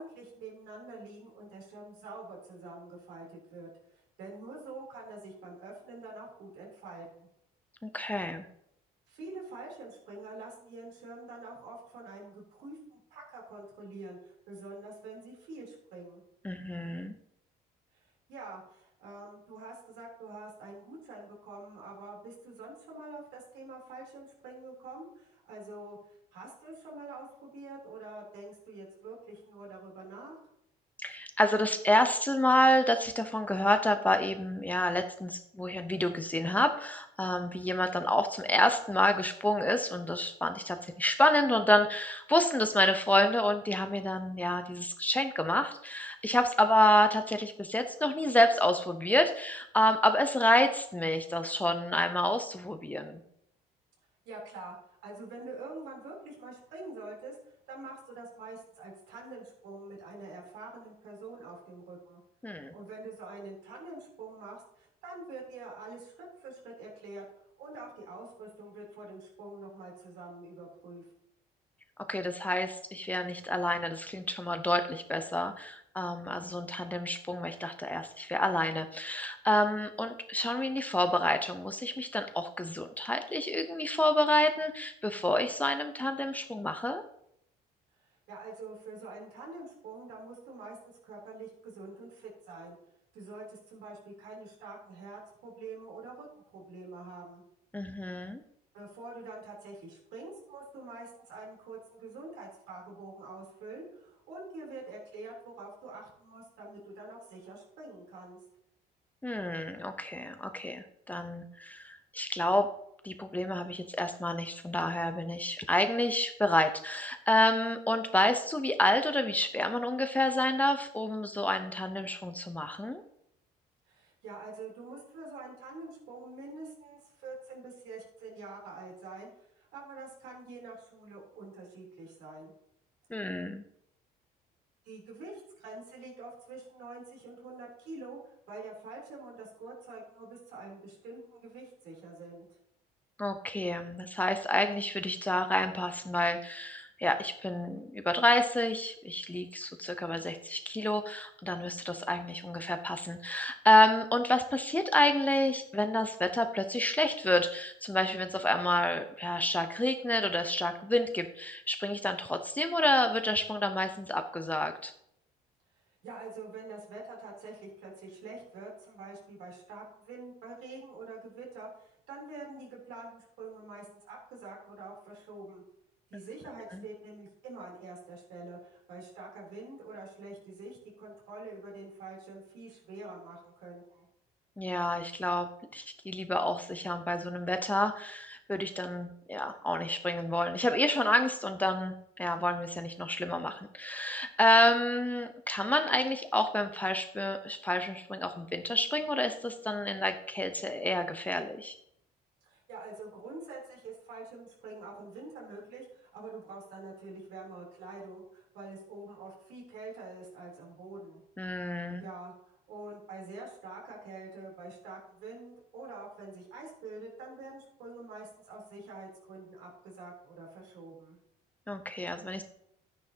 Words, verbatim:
nebeneinander liegen und der Schirm sauber zusammengefaltet wird. Denn nur so kann er sich beim Öffnen dann auch gut entfalten. Okay. Viele Fallschirmspringer lassen ihren Schirm dann auch oft von einem geprüften Packer kontrollieren, besonders wenn sie viel springen. Mhm. Ja, ähm, du hast gesagt, du hast einen Gutschein bekommen, aber bist du sonst schon mal auf das Thema Fallschirmspringen gekommen? Also hast du es schon mal ausprobiert oder denkst du jetzt wirklich nur darüber nach? Also das erste Mal, dass ich davon gehört habe, war eben, ja, letztens, wo ich ein Video gesehen habe, ähm, wie jemand dann auch zum ersten Mal gesprungen ist und das fand ich tatsächlich spannend und dann wussten das meine Freunde und die haben mir dann, ja, dieses Geschenk gemacht. Ich habe es aber tatsächlich bis jetzt noch nie selbst ausprobiert, ähm, aber es reizt mich, das schon einmal auszuprobieren. Ja klar, also wenn du irgendwann wirklich mal springen solltest, dann machst du das meistens als Tandemsprung mit einer erfahrenen Person auf dem Rücken. Hm. Und wenn du so einen Tandemsprung machst, dann wird dir alles Schritt für Schritt erklärt und auch die Ausrüstung wird vor dem Sprung nochmal zusammen überprüft. Okay, das heißt, ich wäre nicht alleine. Das klingt schon mal deutlich besser. Ähm, also so ein Tandemsprung, weil ich dachte erst, ich wäre alleine. Ähm, und schauen wir in die Vorbereitung. Muss ich mich dann auch gesundheitlich irgendwie vorbereiten, bevor ich so einen Tandemsprung mache? Ja, also für so einen Tandemsprung, da musst du meistens körperlich gesund und fit sein. Du solltest zum Beispiel keine starken Herzprobleme oder Rückenprobleme haben. Mhm. Bevor du dann tatsächlich springst, musst du meistens einen kurzen Gesundheitsfragebogen ausfüllen und dir wird erklärt, worauf du achten musst, damit du dann auch sicher springen kannst. Hm, okay, okay. Dann, ich glaube, die Probleme habe ich jetzt erstmal nicht. Von daher bin ich eigentlich bereit. Ähm, und weißt du, wie alt oder wie schwer man ungefähr sein darf, um so einen Tandemsprung zu machen? Ja, also du musst für so einen Tandemsprung mindestens vierzehn bis sechzehn Jahre alt sein, aber das kann je nach Schule unterschiedlich sein. Hm. Die Gewichtsgrenze liegt oft zwischen neunzig und hundert Kilo, weil der Fallschirm und das Gurtzeug nur bis zu einem bestimmten Gewicht sicher sind. Okay, das heißt, eigentlich würde ich da reinpassen, weil ja, ich bin über dreißig, ich liege so circa bei sechzig Kilo und dann müsste das eigentlich ungefähr passen. Ähm, und was passiert eigentlich, wenn das Wetter plötzlich schlecht wird? Zum Beispiel, wenn es auf einmal ja, stark regnet oder es starken Wind gibt. Springe ich dann trotzdem oder wird der Sprung dann meistens abgesagt? Ja, also wenn das Wetter tatsächlich plötzlich schlecht wird, zum Beispiel bei starkem Wind, bei Regen oder Gewitter, dann werden die geplanten Sprünge meistens abgesagt oder auch verschoben. Die Sicherheit Mhm. steht nämlich immer an erster Stelle, weil starker Wind oder schlechte Sicht die Kontrolle über den Fallschirm viel schwerer machen könnten. Ja, ich glaube, ich gehe lieber auch sicher und bei so einem Wetter würde ich dann, ja, auch nicht springen wollen. Ich habe eh schon Angst und dann, ja, wollen wir es ja nicht noch schlimmer machen. Ähm, kann man eigentlich auch beim Fallschbir Fallschirmspringen auch im Winter springen oder ist das dann in der Kälte eher gefährlich? Ja, also grundsätzlich ist Fallschirmspringen auch im Winter möglich, aber du brauchst dann natürlich wärmere Kleidung, weil es oben oft viel kälter ist als am Boden. Mhm. Ja, und bei sehr starker Kälte, bei starkem Wind oder auch wenn sich Eis bildet, dann werden Sprünge meistens aus Sicherheitsgründen abgesagt oder verschoben. Okay, also wenn ich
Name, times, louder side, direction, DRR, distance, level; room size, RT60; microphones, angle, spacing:
voice 1, 0.0-3.7 4.2-7.3 9.1-16.2 18.3-30.4 54.3-54.8 55.0-62.2 62.5-71.1 88.0-90.8 91.0-92.8 93.1-97.4 98.7-108.4 123.9-132.5 134.8-142.5 166.0-175.6 176.1-184.1 202.4-211.2 212.0-221.2, right 3 dB, 90° right, -2 dB, 3.3 m, -46 dB
voice 2, 7.8-8.5 16.4-17.1 31.0-53.2 62.4-62.7 72.1-87.0 97.7-98.4 109.2-112.7 113.0-123.0 133.1-133.6 143.2-164.9 184.6-201.7 211.4-212.0 221.7-222.4, left 1 dB, 10° left, 7 dB, 0.7 m, -29 dB
11.0 x 9.6 x 2.8 m, 0.75 s
cardioid pair, 110°, 17 cm